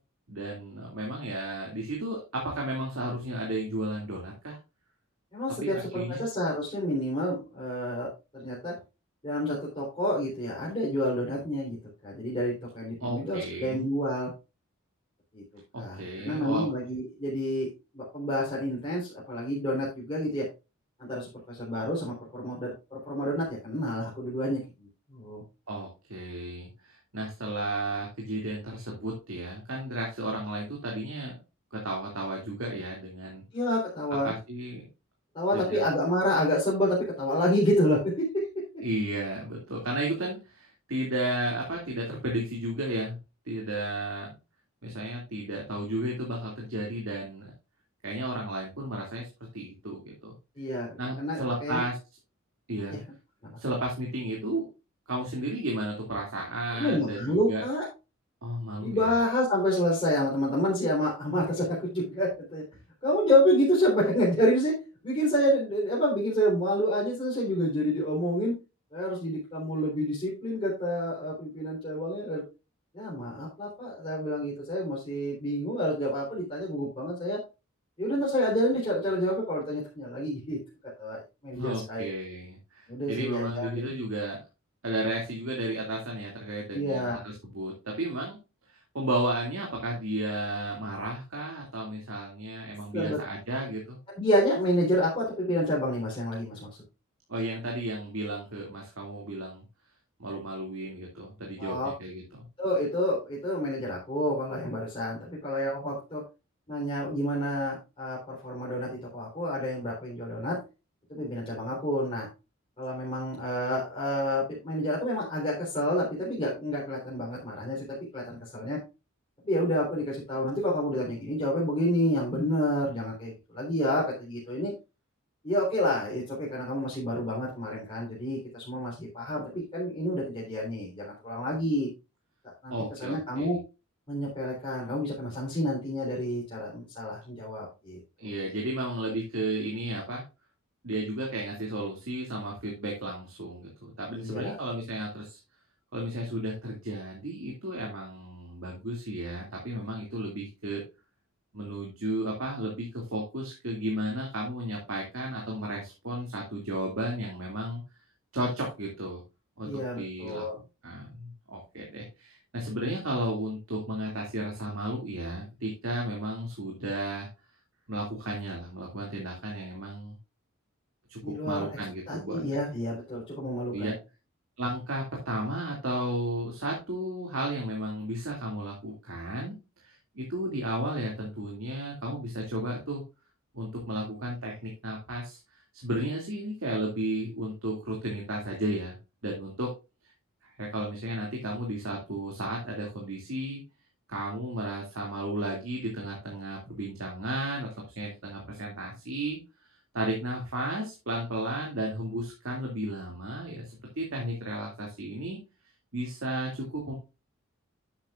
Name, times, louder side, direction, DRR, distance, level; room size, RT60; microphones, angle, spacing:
voice 1, 0.3-4.6 5.6-6.2 13.0-13.9 15.7-16.7 25.7-31.4 31.7-33.4 34.2-34.9 35.5-35.9 38.8-43.2 43.5-44.4 44.8-47.5 48.0-50.3 51.0-52.0 52.7-53.0 53.6-54.7 55.1-57.6 58.4-59.1 81.6-84.4 84.8-88.4 88.7-94.0 97.3-99.6 100.2-102.2 132.7-133.5 138.2-140.2 140.8-145.4 145.9-150.8 151.5-157.8 158.3-159.2 159.6-167.3 167.9-170.2 171.1-172.6 173.7-173.9 174.6-179.5 179.8-183.0 183.5-189.0 189.2-189.7 190.6-193.6 194.1-199.4 199.9-205.4 205.9-206.9, right 1 dB, 85° right, -1 dB, 2.5 m, -33 dB
voice 2, 5.3-8.7 9.2-11.8 12.0-14.3 15.3-15.4 15.8-17.7 17.9-20.5 21.0-25.4 33.5-34.3 35.3-38.6 50.6-51.8 52.9-53.0 53.4-53.6 56.8-57.9 58.8-62.6 63.0-64.7 65.0-68.5 68.9-72.4 72.9-77.4 78.0-80.6 81.0-82.1 82.9-83.9 86.7-87.2 92.9-93.2 94.1-96.7 101.6-101.9 102.6-106.2 106.7-110.6 111.1-112.3 112.8-117.8 118.1-118.8 119.4-124.7 125.4-131.9 132.4-132.7 133.0-133.6 134.1-138.0 144.1-144.6 159.6-160.5 171.2-171.7 172.1-173.9, equal, 25° left, -6 dB, 3.6 m, -29 dB
11.0 x 8.7 x 2.4 m, 0.28 s
head